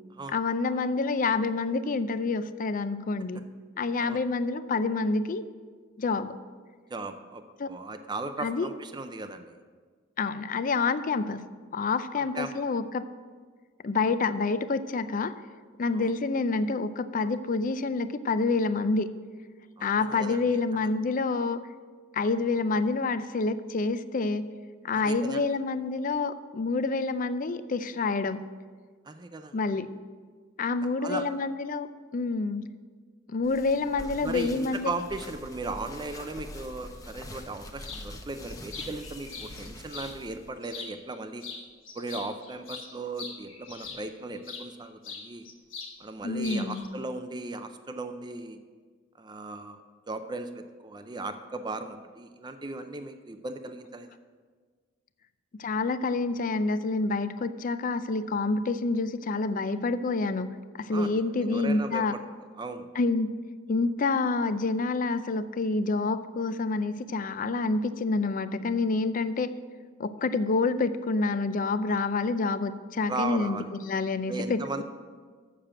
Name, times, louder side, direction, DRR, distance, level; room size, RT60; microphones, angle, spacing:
voice 1, 0.3-3.4 3.8-5.4 6.0-6.4 7.6-7.7 8.4-8.7 10.2-11.4 11.7-13.0 13.8-15.3 15.8-19.1 19.8-21.6 22.1-24.5 24.8-28.5 29.5-29.9 30.6-31.9 32.1-32.7 33.3-34.9 46.2-46.8 55.5-60.5 60.8-62.1 63.0-63.4 63.7-69.5 70.0-74.8, left 3 dB, 40° left, 13 dB, 0.4 m, -28 dB
voice 2, 6.9-7.4 7.7-9.6 12.2-12.6 15.9-16.1 19.8-20.9 24.9-25.4 29.1-29.5 31.0-31.2 34.2-41.4 41.9-45.5 46.0-48.6 49.2-49.8 50.1-54.2 60.9-62.2 62.6-62.9 73.1-73.7 74.3-74.8, right 3 dB, 20° right, 8 dB, 0.4 m, -37 dB
sound 1, 33.4-40.5, left 1 dB, 15° left, 0.9 m, -44 dB
sound 2, 37.8-38.1 38.5-40.1 40.6-41.2 41.4-44.7 45.0-46.0 46.2-46.9, left 5 dB, 75° left, 1.4 m, -42 dB
7.3 x 6.8 x 7.6 m, 1.6 s
head